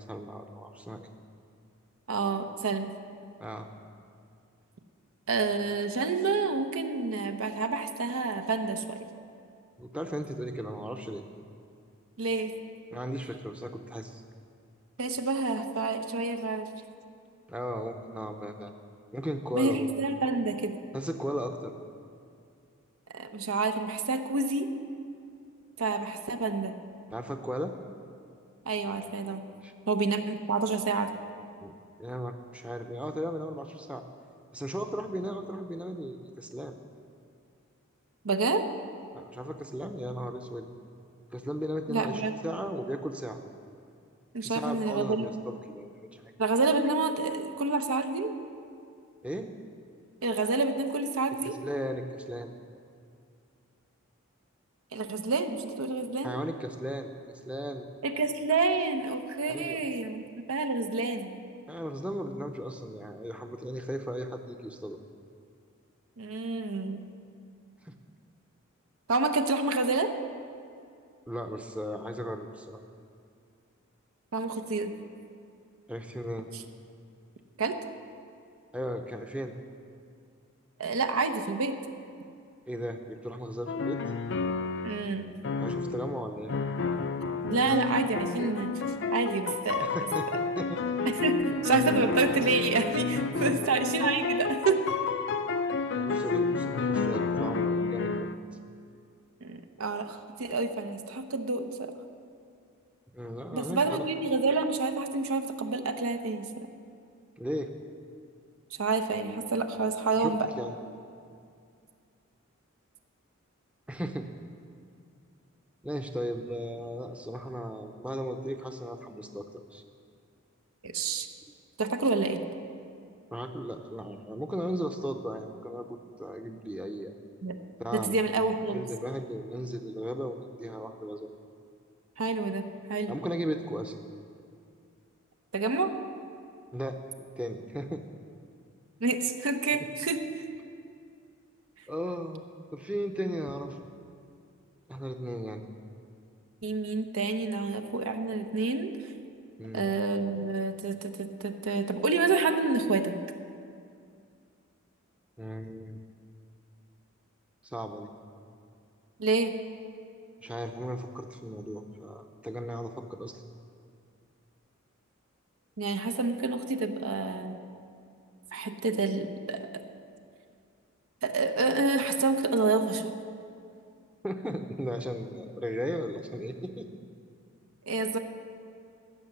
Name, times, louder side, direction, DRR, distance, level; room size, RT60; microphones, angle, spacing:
voice 1, 0.1-1.1 3.4-3.7 9.8-11.2 12.9-14.2 17.5-18.7 19.1-19.9 20.9-21.7 27.1-27.7 29.6-29.7 31.6-31.7 32.0-34.0 34.5-36.8 39.1-40.7 41.3-43.4 44.4-46.3 49.2-49.5 51.4-52.5 56.2-57.8 59.5-59.8 61.7-65.0 67.8-68.0 71.3-72.8 75.9-76.5 78.7-79.5 82.7-84.0 85.6-86.5 89.8-90.3 90.6-90.8 93.3-93.6 95.9-98.3 103.1-104.1 107.4-107.7 110.2-110.8 113.9-114.3 115.8-119.8 123.3-125.9 126.2-127.2 127.8-128.2 128.7-131.3 133.1-134.0 136.7-138.0 141.9-142.4 142.7-143.8 144.9-145.6 149.6-149.9 155.4-156.0 157.6-158.1 160.4-163.4 174.2-176.9, equal, 5° right, 5 dB, 0.6 m, -36 dB
voice 2, 2.1-2.9 5.3-9.0 12.2-12.5 15.0-16.7 19.5-20.8 23.1-24.7 25.8-26.7 28.7-29.4 29.9-31.1 38.2-38.6 41.9-42.3 44.3-45.3 46.4-48.3 50.2-51.5 54.9-56.4 58.0-61.4 66.2-67.0 69.1-70.1 74.3-74.9 77.6-77.8 80.8-81.8 84.8-85.3 87.4-88.8 89.1-89.9 91.1-94.8 99.4-101.9 103.5-106.5 108.8-110.4 120.8-121.3 121.8-122.4 127.4-127.6 127.9-128.8 132.2-133.1 135.5-135.9 139.0-140.4 146.6-148.9 149.7-153.2 159.2-159.5 165.8-167.6 168.5-169.7 171.2-173.1 177.9-178.2, right 3 dB, 85° right, 7 dB, 0.8 m, -28 dB
sound 1, 83.7-85.0 85.4-86.2 86.5-98.3, left 4 dB, 60° left, 0.5 m, -30 dB
15.0 x 6.2 x 7.8 m, 2.3 s
head